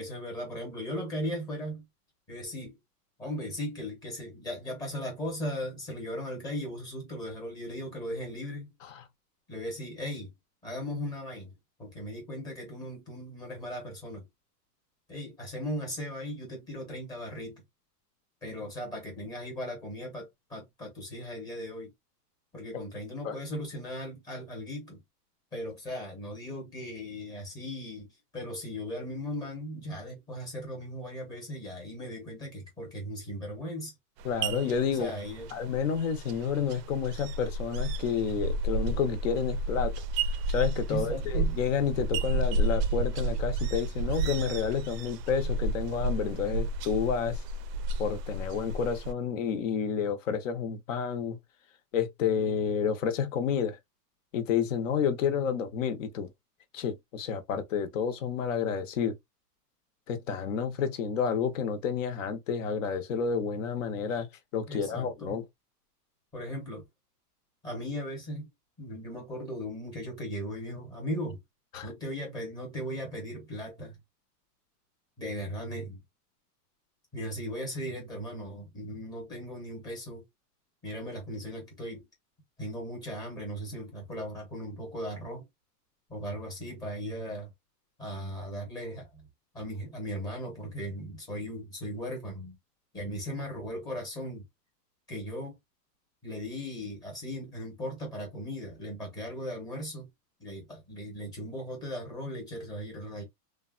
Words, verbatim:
Eso es verdad, por ejemplo, yo lo que haría fuera, es decir, hombre, sí, que, que se, ya, ya pasó la cosa, se lo llevaron al calle, llevó su susto, lo dejaron libre, digo que lo dejen libre, le voy a decir, hey, hagamos una vaina, porque me di cuenta que tú no, tú no eres mala persona. Hey, hacemos un aseo ahí, yo te tiro treinta barritas, pero, o sea, para que tengas ahí para la comida para tus hijas el día de hoy, porque con treinta no puedes solucionar al, alguito. Pero, o sea, no digo que así, pero si yo veo al mismo man, ya después de hacer lo mismo varias veces, ya ahí me doy cuenta que es porque es un sinvergüenza. Claro, yo O digo, sea, ahí, al menos el Señor no es como esas personas que, que lo único que quieren es plata. Sabes que todos este, llegan y te tocan la, la puerta en la casa y te dicen, no, que me regales dos mil pesos, que tengo hambre. Entonces tú vas por tener buen corazón y, y le ofreces un pan, este, le ofreces comida y te dicen, no, yo quiero los dos mil. Y tú, che, o sea, aparte de todo son malagradecidos. Te están ofreciendo algo que no tenías antes, agradecelo de buena manera, lo quieras o exacto. no. Por ejemplo, a mí a veces, yo me acuerdo de un muchacho que llegó y dijo, amigo, no te voy a pedir, no te voy a pedir plata, de verdad, ne- ni así, voy a ser directo, hermano, no tengo ni un peso, mírame las condiciones que estoy, tengo mucha hambre, no sé si me puedes colaborar con un poco de arroz o algo así para ir a, a darle a, a mi, a mi hermano porque soy, soy huérfano. Y a mí se me arrugó el corazón que yo le di así, no importa, para comida, le empaqué algo de almuerzo, le, pa- le, le eché un bojote de arroz, le eché ahí,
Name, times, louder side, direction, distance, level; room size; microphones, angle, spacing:
voice 1, 0.0-1.8 2.3-2.8 3.2-8.7 9.5-10.3 10.6-14.2 15.1-17.6 18.4-21.9 22.5-25.0 25.5-28.1 28.3-33.9 34.9-35.5 40.9-41.6 64.7-65.3 66.3-66.9 67.6-68.5 68.8-71.4 71.8-74.0 75.2-76.0 77.1-80.2 80.8-82.1 82.6-85.4 86.1-87.5 88.0-89.2 89.5-92.6 92.9-94.4 95.1-95.6 96.2-100.1 100.4-103.2, equal, 10° left, 0.8 m, -37 dB
voice 2, 34.2-35.1 35.5-39.9 40.5-47.4 48.0-51.4 51.9-53.8 54.3-56.3 56.7-59.2 60.1-64.3 64.5-65.4 71.7-71.9, left 7 dB, 55° left, 0.7 m, -30 dB
sound 1, 34.2-49.1, right 2 dB, 90° right, 0.6 m, -31 dB
3.3 x 2.2 x 2.3 m
supercardioid pair, 175°, 48 cm